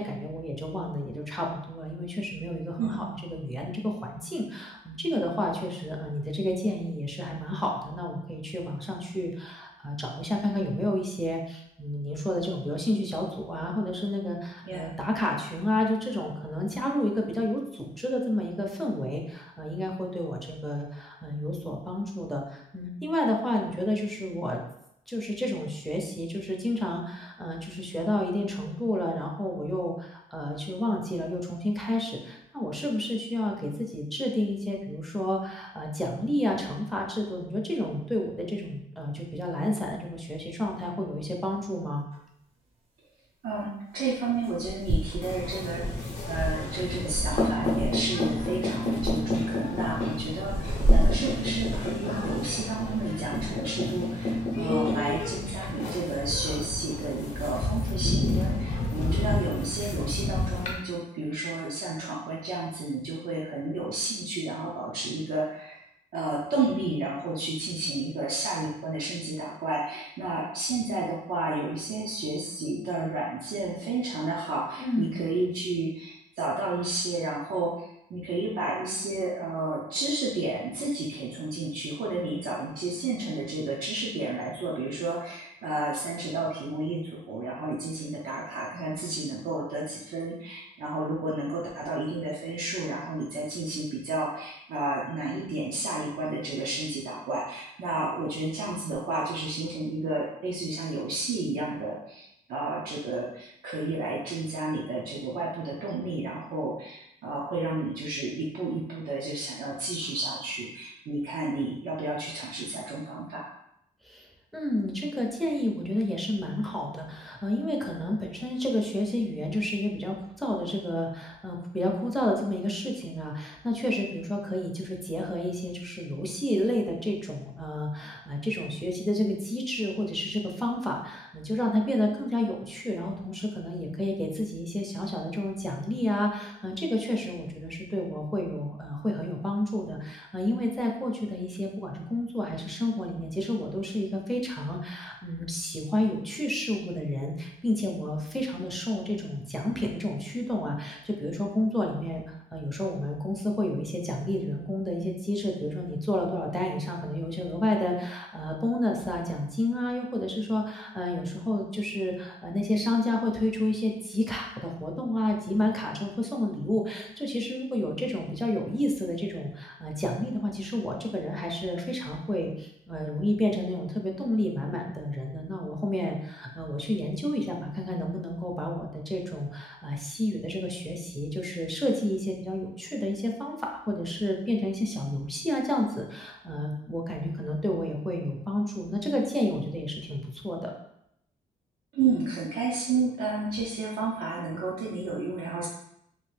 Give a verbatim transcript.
感觉我也就忘得也就差不多了，因为确实没有一个很好的嗯。这个语言的这个环境。这个的话确实，呃，你的这个建议也是还蛮好的，那我可以去网上去，呃，找一下，看看有没有一些，嗯，您说的这种比如兴趣小组啊，或者是那个，呃，Yeah。打卡群啊，就这种可能加入一个比较有组织的这么一个氛围，呃，应该会对我这个，呃，有所帮助的。嗯，另外的话，你觉得就是我就是这种学习，就是经常，呃，就是学到一定程度了，然后我又，呃，去忘记了，又重新开始，那我是不是需要给自己制定一些，比如说，呃，奖励啊、惩罚制度，你觉得这种对我的这种，呃，就比较懒散的这种学习状态会有一些帮助吗？呃，这方面我觉得你提的这个呃，这这个想法也是非常的这个中肯。那我觉得，呃，是不是可以用游戏当中的奖惩制度，呃，来增加你这个学习的一个丰富性？因为我们知道有一些游戏当中，就比如说像闯关这样子，你就会很有兴趣，然后保持一个，呃，动力，然后去进行一个下一关的升级打怪。那现在的话，有一些学习的软件非常地好，你可嗯。以去找到一些，然后你可以把一些，呃，知识点自己填充进去，或者你找一些现成的这个知识点来做。比如说，呃，三十道题目一组，然后你进行一个打卡，看看自己能够得几分，然后如果能够达到一定的分数，然后你再进行比较，呃，难一点下一关的这个升级打怪。那我觉得这样子的话，就是形成一个类似于像游戏一样的，呃，这个可以来增加你的这个外部的动力，然后，呃，会让你就是一步一步地就想要继续下去，你看你要不要去尝试一下这种方法？嗯，你这个建议我觉得也是蛮好的。呃，因为可能本身这个学习语言就是一个比较枯燥的这个呃，比较枯燥的这么一个事情啊。那确实比如说可以就是结合一些就是游戏类的这种呃，呃，这种学习的这个机制，或者是这个方法，呃，就让它变得更加有趣，然后同时可能也可以给自己一些小小的这种奖励啊，呃，这个确实我觉得是对我会有呃，会很有帮助的。呃，因为在过去的一些不管是工作还是生活里面，其实我都是一个非常，嗯，喜欢有趣事物的人，并且我非常地受这种奖品的这种驱动啊。就比如说工作里面，呃，有时候我们公司会有一些奖励员工的一些机制，比如说你做了多少单以上，可能有一些额外的，呃，bonus 啊，奖金啊，又或者是说，呃，有时候就是，呃，那些商家会推出一些集卡的活动啊，集满卡之后会送礼物。就其实如果有这种比较有意思的这种，呃，奖励的话，其实我这个人还是非常会呃，容易变成那种特别动力满满的人的。那我后面，呃，我去研究一下吧，看看能不能够把我的这种，呃，西语的这个学习，就是设计一些比较有趣的一些方法，或者是变成一些小游戏啊，这样子，呃，我感觉可能对我也会有帮助，那这个建议我觉得也是挺不错的。嗯，很开心，呃，这些方法能够对你有用，然后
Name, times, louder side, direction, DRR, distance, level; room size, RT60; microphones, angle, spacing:
voice 1, 0.0-24.6 25.1-42.0 74.8-75.2 114.0-114.3 114.5-190.7, left 1 dB, ahead, -1 dB, 0.6 m, -30 dB
sound 1, 42.1-42.2 44.0-44.1 44.4-48.0 48.3-48.6 48.9-49.2 49.7-53.6, equal, 40° right, 0.7 m, -29 dB
voice 2, 43.4-65.8 66.1-113.5 191.9-195.7, right 3 dB, 80° right, -5 dB, 0.7 m, -31 dB
sound 2, 45.2-60.7, left 2 dB, 50° left, 0.7 m, -30 dB
3.0 x 2.5 x 3.2 m, 0.74 s
wide cardioid pair, 150°, 15 cm